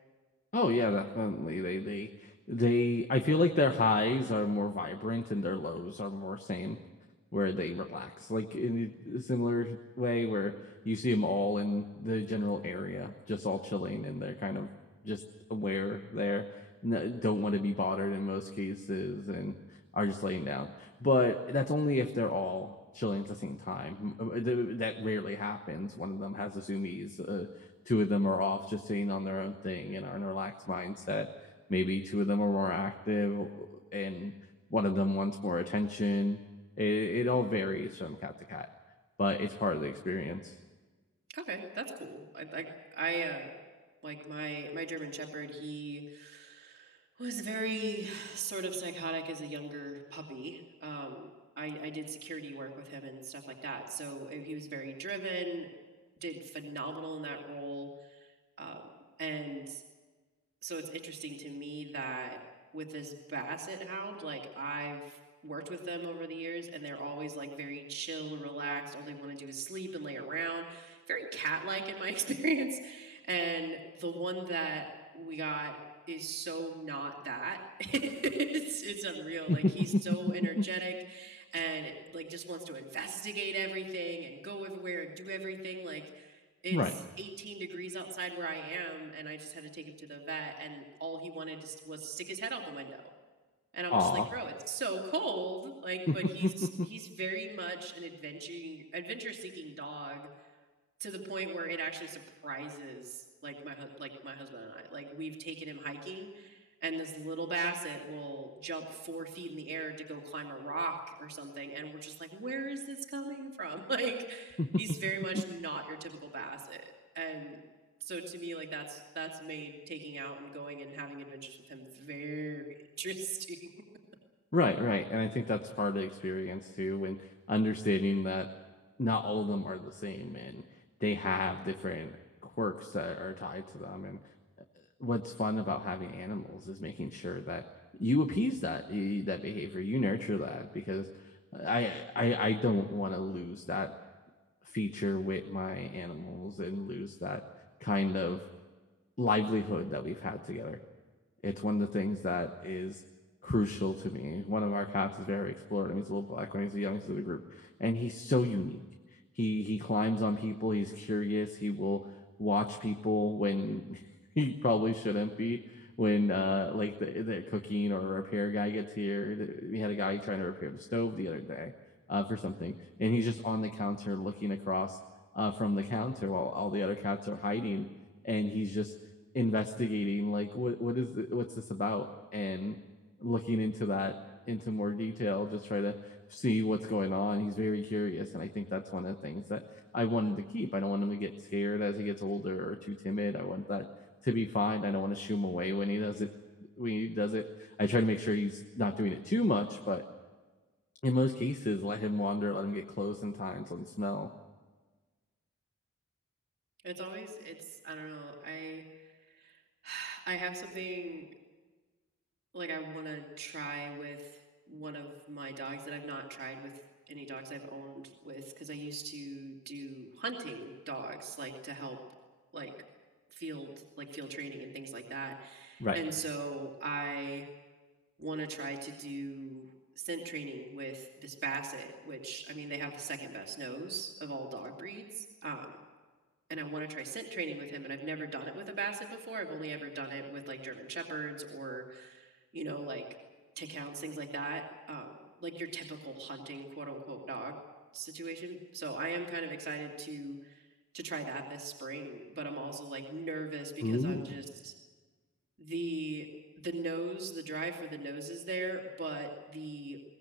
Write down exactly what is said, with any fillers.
Oh yeah, definitely. They they they I feel like their highs are more vibrant and their lows are more same where they relax. Like in a similar way where you see them all in the general area, just all chilling and they're kind of just aware there. n- Don't want to be bothered in most cases and are just laying down. But that's only if they're all chilling at the same time. M- uh, th- That rarely happens. One of them has a zoomies. Uh, two of them are off just sitting on their own thing and are in a relaxed mindset. Maybe two of them are more active and one of them wants more attention. It, it all varies from cat to cat, but it's part of the experience. Okay, that's cool. I like I uh like my my German Shepherd, he was very sort of psychotic as a younger puppy. Um I I did security work with him and stuff like that. So uh, he was very driven, did phenomenal in that role. Um and so it's interesting to me that with this basset hound, like I've worked with them over the years and they're always like very chill, relaxed. All they want to do is sleep and lay around. Very cat like in my experience. And the one that we got is so not that. it's it's unreal. Like he's so energetic and like just wants to investigate everything and go everywhere and do everything. Like Right. it's eighteen degrees outside where I am, and I just had to take him to the vet, and all he wanted to s was stick his head out the window, and I'm just like, Aw. "Bro, it's so cold." Like, but he's he's very much an adventuring adventure-seeking dog to the point where it actually surprises, like, my hu like, my husband and I. Like, we've taken him hiking, and this little basset will jump four feet in the air to go climb a rock or something, and we're just like, "Where is this coming from?" Like, he's very much not your typical basset, and so to me, like, that's that's made taking out and going and having adventures with him very interesting. Right, right, and I think that's part of the experience too, and understanding that not all of them are the same, and they have different quirks that are tied to them, and, uh, what's fun about having animals is making sure that you appease that y that behavior, you nurture that because I I I don't wanna lose that feature with my animals and lose that kind of livelihood that we've had together. It's one of the things that is crucial to me. One of our cats is very explorative. He's a little black when he's the youngest of the group, and he's so unique. He he climbs on people. He's curious. He will watch people when he probably shouldn't be. When uh like the the cooking or a repair guy gets here, th- we had a guy trying to repair the stove the other day uh, for something, and he's just on the counter looking across uh, from the counter while all the other cats are hiding, and he's just investigating like what what is the, what's this about and looking into that into more detail, just try to see what's going on. He's very curious, and I think that's one of the things that I wanted to keep. I don't want him to get scared as he gets older or too timid. I want that to be fine. I don't want to shoo him away when he does it when he does it. I try to make sure he's not doing it too much, but in most cases let him wander, let him get close in times, let him smell. It's always it's I don't know, I I have something like I wanna try with one of my dogs that I've not tried with any dogs I've owned with, because I used to do hunting dogs, like, to help, like, field like, field training and things like that, Right. and so I wanna try to do scent training with this Basset, which, I mean, they have the second best nose of all dog breeds, um, and I wanna try scent training with him, and I've never done it with a Basset before. I've only ever done it with, like, German Shepherds or you know, like tick hounds, things like that. Um, like your typical hunting quote unquote dog situation. So I am kind of excited to to try that this spring, but I'm also like nervous because I'm Ooh. just the the nose, the drive for the nose is there, but the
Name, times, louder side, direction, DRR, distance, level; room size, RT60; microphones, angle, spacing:
voice 1, 0.5-6.8 7.3-14.7 15.0-15.2 15.5-31.3 31.7-34.3 34.7-36.4 36.8-38.7 39.2-40.6 79.5-79.6 80.6-80.7 86.7-86.9 93.9-94.3 96.1-96.2 96.4-96.5 96.8-96.9 114.6-114.7 124.5-128.5 129.0-130.6 131.0-132.1 132.4-134.2 135.0-137.6 138.0-143.9 144.6-147.4 147.8-148.4 149.2-150.8 151.4-153.0 153.4-158.8 159.1-164.0 164.4-171.7 172.1-175.0 175.3-177.8 178.2-178.9 179.3-182.8 183.2-184.1 184.5-193.9 194.2-196.3 196.8-200.0 201.0-204.3 225.8-226.0 253.8-254.3, left 2 dB, 35° left, 6 dB, 1.0 m, -32 dB
voice 2, 41.3-43.5 44.0-51.3 51.6-55.7 56.2-58.3 58.6-58.8 59.2-59.8 60.6-62.4 62.7-74.9 75.1-75.8 76.1-86.8 87.2-93.0 93.7-100.3 101.0-117.6 118.0-123.7 206.8-207.6 207.8-209.1 209.3-211.3 212.5-214.4 214.7-216.7 217.1-222.0 222.5-222.7 223.3-227.5 228.2-229.7 230.0-235.7 236.5-243.0 243.6-245.1 245.4-247.6 247.9-250.6 250.9-254.7 255.6-256.3 256.6-260.0, right 3 dB, 50° right, 0 dB, 2.6 m, -39 dB
22.5 x 19.0 x 7.8 m, 1.3 s
head